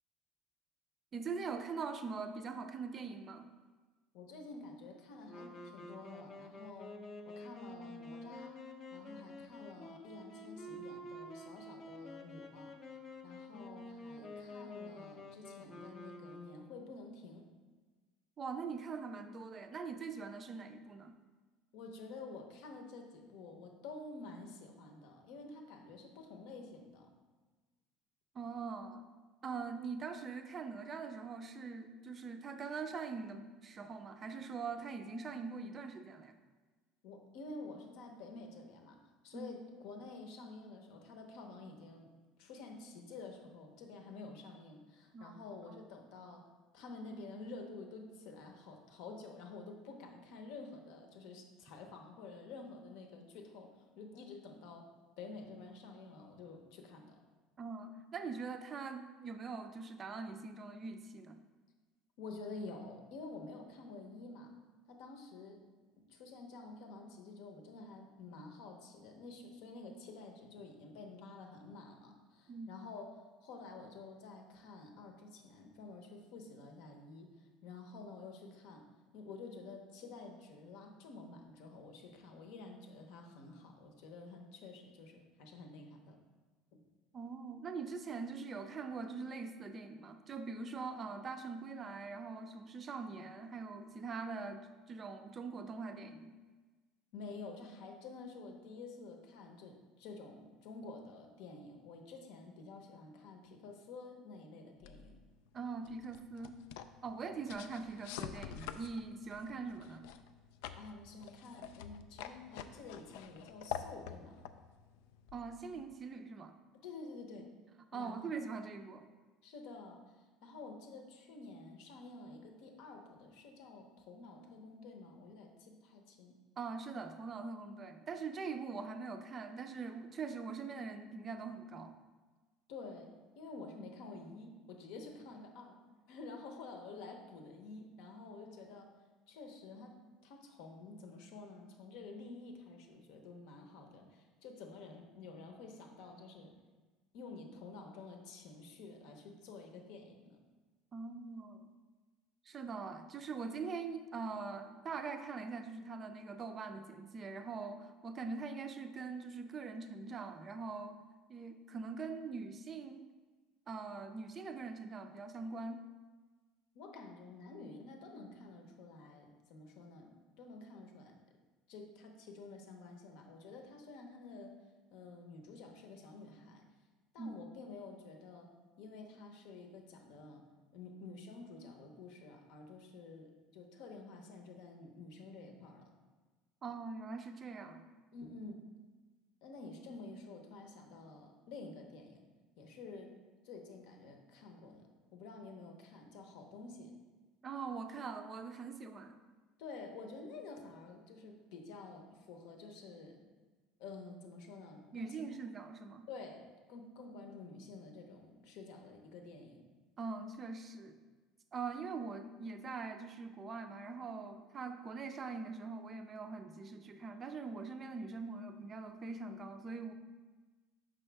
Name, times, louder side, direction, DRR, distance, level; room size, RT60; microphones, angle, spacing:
voice 1, 1.1-3.5 18.4-21.1 28.3-29.1 29.4-36.4 39.3-39.5 45.1-45.8 57.6-61.4 72.5-72.7 87.1-96.3 105.5-106.5 107.0-110.1 115.3-116.6 117.9-119.0 126.6-132.0 135.0-135.1 150.9-151.7 152.5-161.0 161.3-163.1 163.7-165.8 177.2-177.3 186.6-187.9 197.4-199.2 204.9-206.1 210.0-211.0 211.5-219.9, right 4 dB, 20° right, 8 dB, 0.4 m, -43 dB
voice 2, 4.1-7.0 7.2-8.6 8.9-12.8 13.2-17.5 21.7-27.1 37.0-42.1 42.4-46.5 46.7-54.9 55.2-57.2 62.2-64.6 64.9-65.6 66.1-78.8 79.1-86.2 97.1-105.2 107.5-107.6 110.8-114.4 116.7-117.5 117.9-118.2 119.4-120.0 120.4-126.4 132.7-135.8 136.1-138.9 139.3-140.0 140.2-146.5 147.1-150.4 166.7-171.2 171.7-174.6 174.9-176.7 177.1-178.5 178.8-180.4 180.7-185.9 188.1-188.7 189.4-192.2 192.6-193.1 193.4-196.9 199.6-203.2 203.8-205.2 206.1-206.4 206.7-209.7, left 3 dB, 65° left, 4 dB, 0.8 m, -50 dB
Wind instrument woodwind instrument, 5.2-17.0, left 1 dB, 25° left, 0.5 m, -49 dB
sound 1, 104.8-115.9, left 9 dB, 85° left, 0.3 m, -48 dB
6.1 x 5.4 x 3.4 m, 1.3 s
cardioid pair, 170°, 0 cm